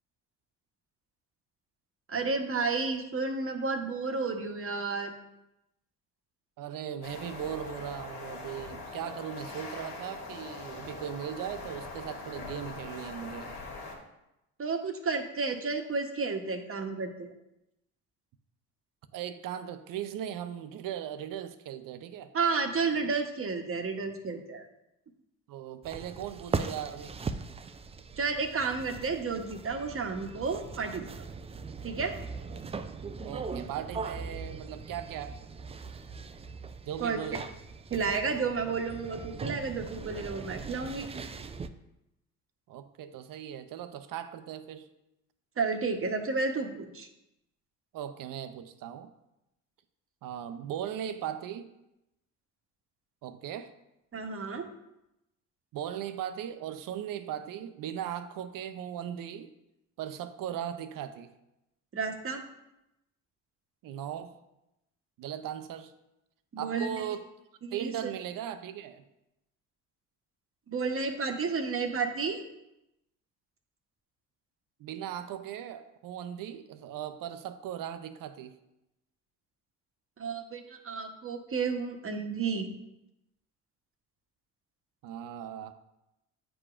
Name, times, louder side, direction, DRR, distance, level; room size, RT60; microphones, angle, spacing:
voice 1, 2.1-5.1 14.6-17.3 22.3-24.7 28.2-31.1 31.8-32.1 37.0-37.2 37.9-41.1 45.6-47.1 54.1-54.7 61.9-62.4 66.5-67.1 67.6-68.1 70.7-72.4 80.2-82.7, right 4 dB, 35° right, 5 dB, 1.0 m, -31 dB
voice 2, 6.6-13.5 19.1-22.3 25.5-27.2 33.2-35.4 36.9-37.4 42.7-44.9 47.9-49.1 50.2-51.7 53.2-53.7 55.7-59.5 60.0-61.3 63.8-64.4 65.2-65.9 66.6-67.3 67.7-69.0 74.8-78.6 85.0-85.7, right 10 dB, 60° right, 11 dB, 0.7 m, -38 dB
sound 1, 7.0-14.0, left 3 dB, 70° left, 1.7 m, -42 dB
sound 2, 25.8-41.7, right 4 dB, 15° right, 0.3 m, -40 dB
8.4 x 4.9 x 2.5 m, 0.89 s
hypercardioid pair, 60°, 39 cm